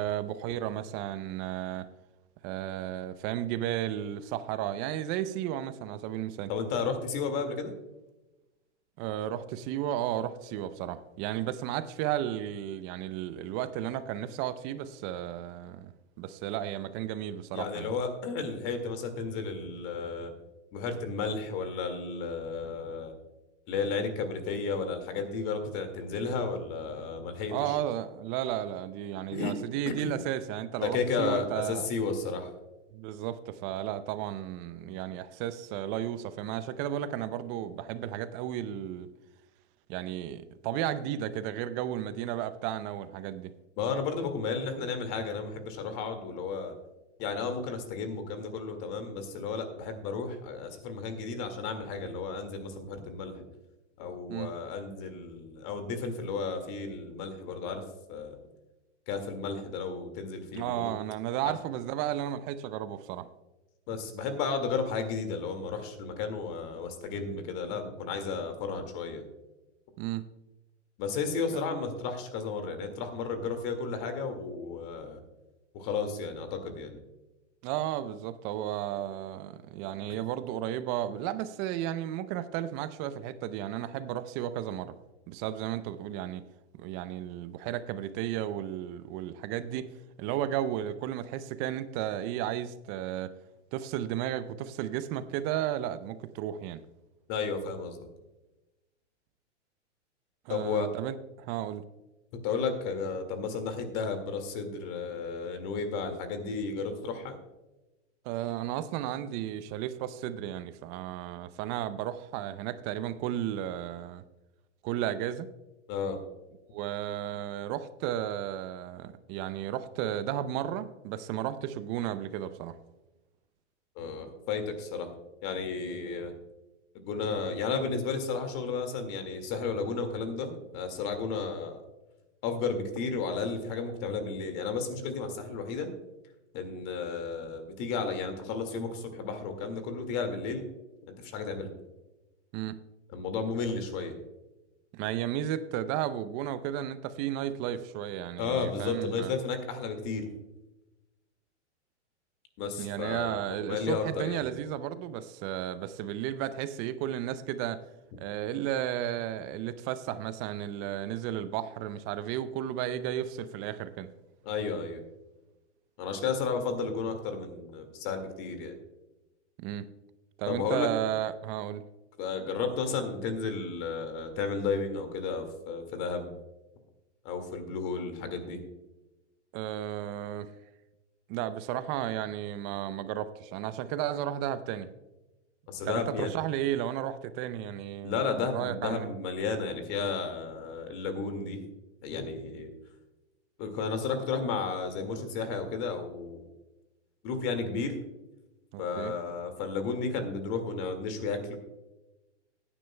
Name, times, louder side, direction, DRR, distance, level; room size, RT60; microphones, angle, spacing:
voice 1, 0.0-1.9 2.4-6.5 9.0-15.9 16.2-17.9 27.5-31.9 32.9-39.1 39.9-43.5 54.3-54.5 60.5-63.3 70.0-70.3 71.5-71.6 77.6-84.9 85.3-86.4 86.8-89.9 90.2-93.3 93.7-96.8 100.5-101.8 108.2-114.2 114.8-115.5 116.7-122.8 142.5-142.8 144.9-149.4 152.8-157.8 158.2-164.1 169.6-169.9 170.4-171.8 179.5-180.5 181.3-184.9 185.8-188.2 188.4-189.1 198.7-199.1, right 11 dB, 30° right, 14 dB, 0.6 m, -33 dB
voice 2, 6.5-7.7 17.5-20.4 20.7-23.1 23.7-27.7 29.3-29.6 30.0-30.1 30.8-32.5 43.8-46.7 47.2-53.4 54.0-57.8 58.1-58.4 59.1-60.9 63.9-69.3 71.0-75.2 75.7-77.0 80.1-80.2 97.3-98.0 100.5-100.9 102.4-107.4 115.9-116.2 124.0-125.1 125.4-126.3 127.0-131.8 132.4-135.9 136.5-140.6 141.1-141.7 143.1-144.2 148.4-150.3 152.6-154.5 164.4-165.0 166.0-168.8 170.5-170.9 172.2-176.4 177.2-178.6 185.7-186.3 188.0-191.6 192.0-192.7 193.6-196.5 197.2-198.0 198.8-201.6, left 5 dB, 40° left, 7 dB, 2.0 m, -33 dB
18.0 x 9.9 x 2.2 m, 1.0 s
hypercardioid pair, 120°, 36 cm